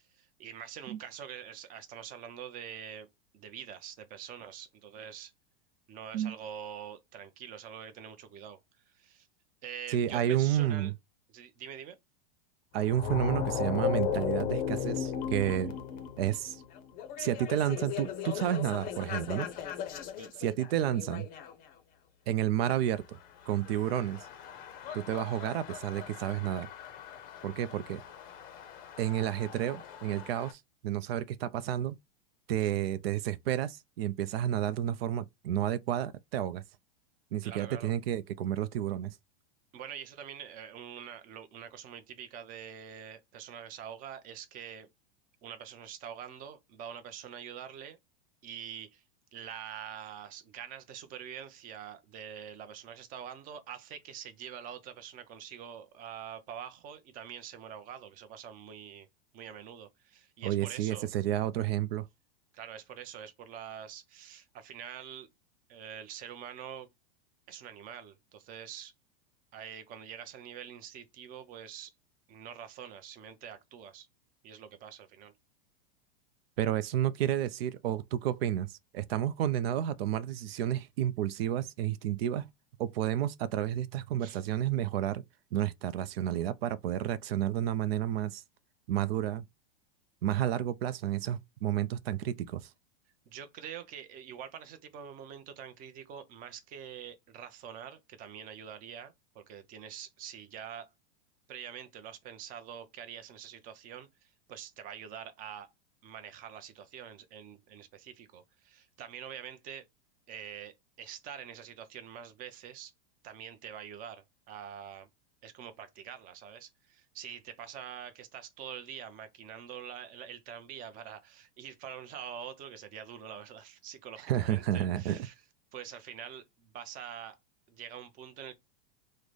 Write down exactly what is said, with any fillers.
Y más en un caso que es- estamos hablando de, de vidas, de personas. Entonces, no es algo tranquilo, es algo que hay que tener mucho cuidado. Eh, Sí, yo hay personal... un, Sí, dime, dime. hay un fenómeno que se llama mentalidad de escasez, que es, si a ti te lanzan, tú, tú sabes nadar, por ejemplo, ¿no? Si a ti te lanzan en el mar abierto con tiburones, tú te vas a ahogar a pesar de que sabes nadar. ¿Por qué? Porque en el ajetreo, en el caos de no saber qué está pasando, te, te desesperas y empiezas a nadar de una forma no adecuada, te ahogas. Ni Claro, siquiera te claro. tienen que, que comer los tiburones. Bueno, y eso también, eh, una, lo- una cosa muy típica de persona que se ahoga es que una persona se está ahogando, va una persona a ayudarle y las ganas de supervivencia de la persona que se está ahogando hace que se lleve a la otra persona consigo para abajo y también se muera ahogado, que eso pasa muy, muy a menudo. Y es Oye, por sí, ese eso. sería otro ejemplo. Claro, es por eso, es por las... Al final, eh, el ser humano es un animal, entonces eh, cuando llegas al nivel instintivo, pues no razonas, simplemente actúas. Y es lo que pasa al final. Pero eso no quiere decir, o ¿tú qué opinas? ¿Estamos condenados a tomar decisiones impulsivas e instintivas? ¿O podemos a través de estas conversaciones mejorar nuestra racionalidad para poder reaccionar de una manera más madura, más a largo plazo en esos momentos tan críticos? Yo creo que eh, igual para ese tipo de momento tan crítico, más que razonar, que también ayudaría, porque tienes, si ya previamente lo has pensado qué harías en esa situación, pues te va a ayudar a manejar la situación en, en- en específico. También, obviamente, eh, estar en esa situación más veces también te va a ayudar a... Es como practicarla, ¿sabes? Si te pasa que estás todo el día maquinando la- la- el tranvía para ir para un lado a otro, que sería duro, la verdad, psicológicamente, pues al final vas a... Llega un punto en el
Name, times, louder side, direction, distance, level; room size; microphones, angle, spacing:
voice 1, 0.1-3.1 3.3-5.3 5.9-8.6 8.9-9.3 9.6-10.9 11.3-12.0 20.2-20.3 32.6-32.7 37.4-37.9 39.7-44.9 45.4-48.0 48.4-49.0 49.3-59.1 59.3-61.1 62.5-65.3 65.7-66.9 67.5-68.9 69.5-71.9 72.3-74.1 74.4-75.3 84.2-84.4 93.3-100.9 101.5-105.7 106.0-109.9 110.3-112.9 113.2-115.1 115.4-125.3 125.7-127.4 127.7-128.5, right 9 dB, 30° right, 0.6 m, -45 dB
voice 2, 9.9-10.9 12.7-15.7 16.2-16.6 17.2-19.5 20.4-21.3 22.3-23.0 23.5-24.3 24.9-26.7 27.4-28.0 29.0-32.0 32.5-36.6 37.3-39.2 60.4-62.1 76.6-82.5 82.8-85.2 85.5-88.4 88.9-89.4 90.2-92.7 124.2-125.2, right 11 dB, 80° right, 0.4 m, -31 dB
trump what, 12.8-21.7 23.1-30.5, left 8 dB, 30° left, 0.5 m, -37 dB
3.7 x 2.1 x 3.1 m
supercardioid pair, 135°, 30 cm